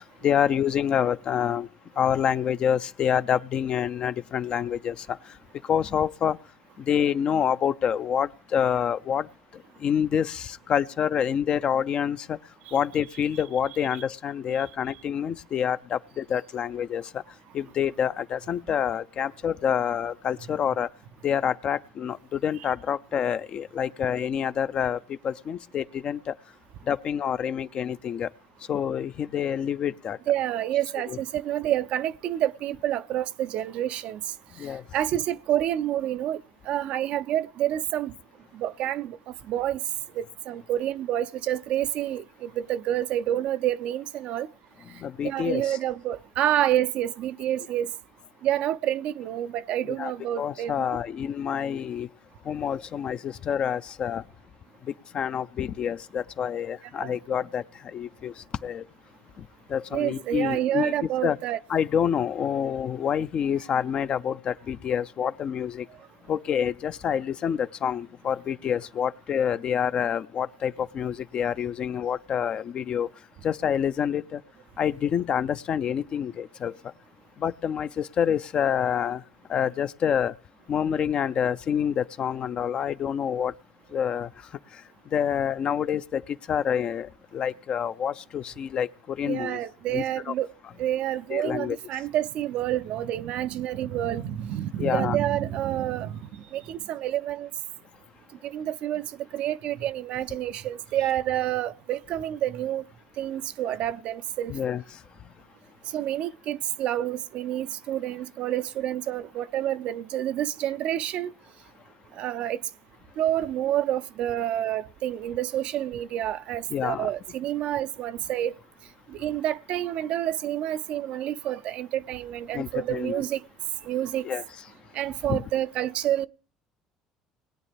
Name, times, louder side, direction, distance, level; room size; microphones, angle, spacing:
voice 1, 0.2-1.7 2.0-4.9 5.7-6.4 6.9-9.3 9.8-12.4 12.7-17.0 17.5-20.9 21.2-25.0 25.2-26.2 26.9-28.3 28.7-30.2 31.1-31.2 34.6-34.8 45.0-45.8 49.9-52.1 52.5-54.2 55.1-57.6 57.9-58.3 58.6-58.8 59.7-60.9 61.2-61.4 61.7-65.8 66.3-73.1 73.4-74.4 74.8-76.7 77.4-79.2 79.5-80.3 80.7-83.5 83.9-84.3 85.1-86.2 86.5-88.9 89.2-89.6 89.9-90.3 91.3-91.8 94.8-95.2 104.5-104.8 116.7-117.1 122.5-123.2 124.2-124.4 125.3-125.4, left 8 dB, 50° left, 0.5 m, -27 dB
voice 2, 30.3-34.2 34.9-36.4 36.7-38.1 38.5-39.2 39.5-39.8 40.2-44.5 45.2-47.9 48.4-50.9 57.0-57.1 59.9-61.6 89.2-90.5 90.8-96.2 96.5-97.5 98.4-99.0 99.3-102.8 103.2-104.5 105.9-111.3 112.2-112.6 113.2-118.5 119.1-123.4 123.8-124.3 124.9-126.3, right 12 dB, 65° right, 0.5 m, -28 dB
21.0 x 8.9 x 3.4 m
hypercardioid pair, 60°, 2 cm